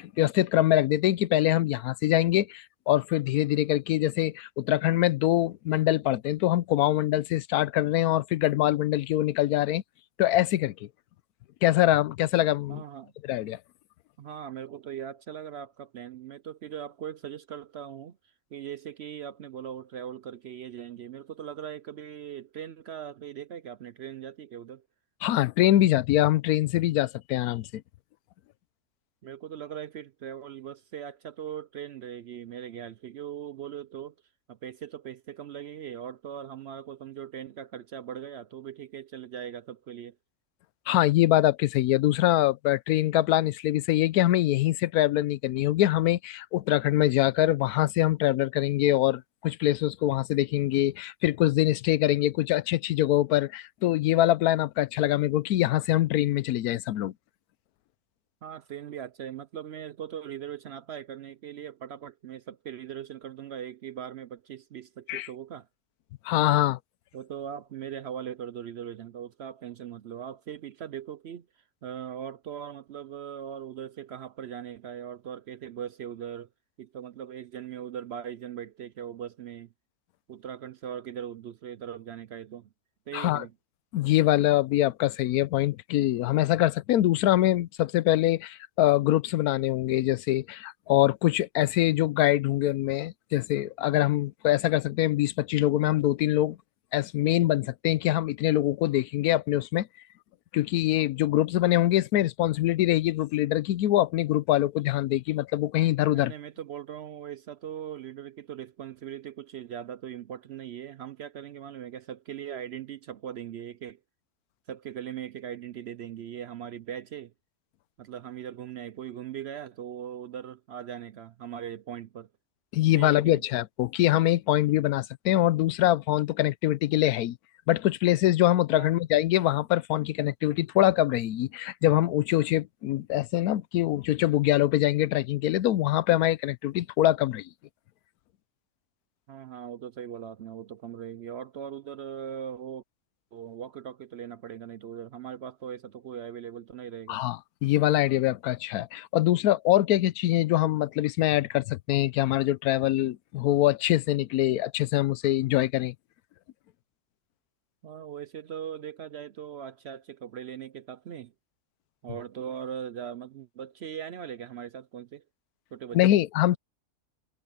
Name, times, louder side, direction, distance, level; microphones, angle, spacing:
voice 1, 0.0-9.8 10.2-10.9 11.6-12.8 13.2-13.6 25.2-27.8 40.9-57.1 65.1-65.3 66.2-66.8 83.1-83.5 83.9-96.6 96.9-99.9 100.5-106.3 122.7-127.4 127.7-137.5 147.1-155.9 165.9-166.6, left 14 dB, 90° left, 1.1 m, -24 dB
voice 2, 12.7-13.1 14.2-18.2 18.5-24.8 29.2-34.1 34.5-40.2 58.4-65.7 67.1-71.5 71.8-76.5 76.8-79.7 80.3-82.7 83.1-83.5 106.1-114.0 114.7-117.3 118.0-122.3 122.9-123.4 128.8-128.9 139.3-142.8 143.3-147.2 157.8-161.3 162.0-165.2 165.7-166.0, right 9 dB, 65° right, 0.7 m, -40 dB
omnidirectional pair, 1.5 m